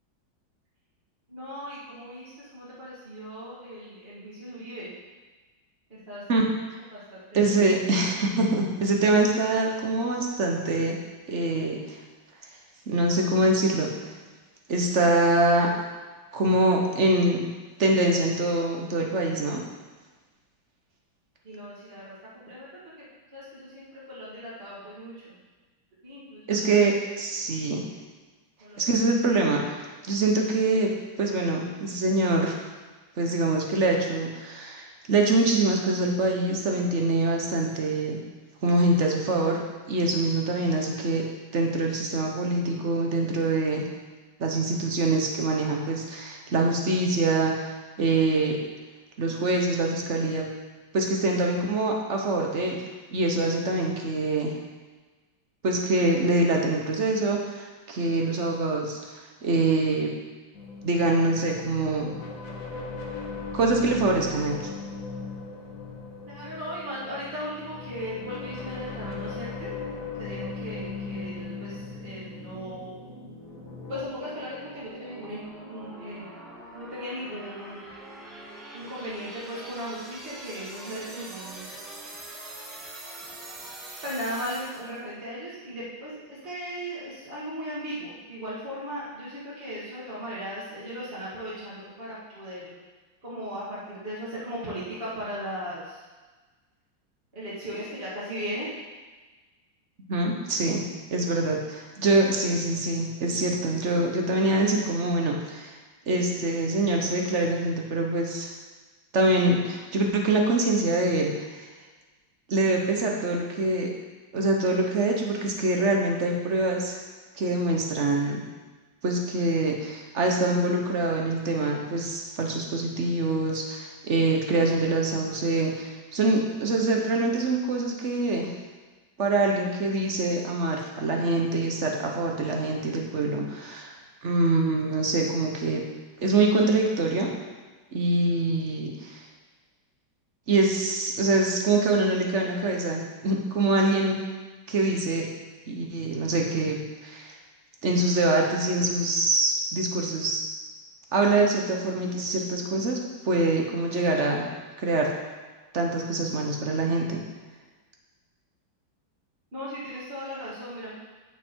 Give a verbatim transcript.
No, ¿y cómo viste, cómo te pareció el, el juicio de Uribe? Estás digamos, con Ese, bastante... ese tema está como bastante, eh, no sé cómo decirlo, está como en tendencia en todo, todo el país, ¿no? Y no, sí, la verdad está complejo, pues porque sabes que eso siempre Colombia le ha dado pues mucho. Es Incluso que sí, es que ese es Colombia, el problema. Yo siento que, pues bueno, ese señor, pues digamos que le ha hecho, le ha hecho muchísimas cosas al país, también tiene bastante como gente a su favor y eso mismo también hace que dentro del sistema político, dentro de las instituciones que manejan pues la justicia, eh, los jueces, la fiscalía, pues que estén también como a favor de él. Y eso hace también que, pues que le dilaten el proceso, que los abogados eh, digan, no sé, como cosas que le favorezcan a él. claro, no, y más ahorita último que él vuelve y dice que es declarado inocente, que dijo que, que él, pues, él no, pues en pocas palabras dijo que no tiene ningún, in- in- eh, no tenía ningún inconveniente pues con la justicia, que él no se mete ningún, pues nada malo referente a ellos, y de, pues es que es algo muy ambiguo. De igual forma, yo siento que eso de todas maneras ellos lo están aprovechando para poder, como a partir de eso, hacer como política para las elecciones que ya casi vienen. Ujú, sí, es verdad. Yo, sí, sí, sí, es cierto. Yo, yo también iba a decir como, bueno, este señor se declara inocente, pero pues también yo creo que la conciencia de él le debe pesar todo lo que, o sea, todo lo que ha hecho, porque es que realmente hay pruebas que demuestran, pues, que ha estado involucrado en el tema, pues, falsos positivos, eh, creación de la Sauce. Son, o sea, se- realmente son cosas que para alguien que dice amar a la gente y estar a favor de la gente y del pueblo, mm, no sé, como que es muy contradictorio y, y es, o sea, es como que a uno no le cabe en la cabeza, como alguien que dice, y no sé, que en sus debates y en sus discursos habla de cierta forma y dice ciertas cosas, puede como llegar a crear tantas cosas malas para la gente. No, sí, tienes toda la razón, mira.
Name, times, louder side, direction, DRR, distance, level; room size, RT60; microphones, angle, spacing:
voice 1, 1.3-4.9 5.9-6.2 6.9-7.5 21.4-22.7 23.3-25.4 26.0-26.8 28.6-28.9 66.3-69.7 70.2-73.0 73.9-76.3 76.7-77.8 78.7-81.8 84.0-92.8 93.2-96.0 97.3-98.7 159.5-160.9, equal, 30° right, -9 dB, 2.6 m, -37 dB
voice 2, 7.3-11.0 11.3-12.0 12.9-14.0 14.7-15.7 16.3-17.5 17.8-19.6 26.5-27.8 28.8-30.9 31.2-32.6 33.2-38.2 38.6-39.6 39.9-41.2 41.5-43.8 44.4-48.6 49.2-50.5 50.9-52.8 53.1-54.5 55.6-59.0 59.4-60.1 60.8-62.1 63.5-64.7 100.1-100.8 101.1-105.8 106.1-108.5 109.1-111.7 112.5-113.9 114.3-117.0 117.4-118.4 119.0-128.5 129.2-133.9 134.2-135.8 136.2-137.3 137.9-139.2 140.5-144.2 144.7-145.3 145.7-147.3 147.8-150.4 151.1-154.5 154.8-155.1 155.7-157.2, right 2 dB, 45° right, 1 dB, 1.1 m, -24 dB
Deep Space Ambience, 60.5-74.0, left 4 dB, 50° left, 1.3 m, -38 dB
sound 1, 71.0-85.0, right 2 dB, 65° right, 2.2 m, -44 dB
9.2 x 5.6 x 4.6 m, 1.3 s
omnidirectional pair, 2.1 m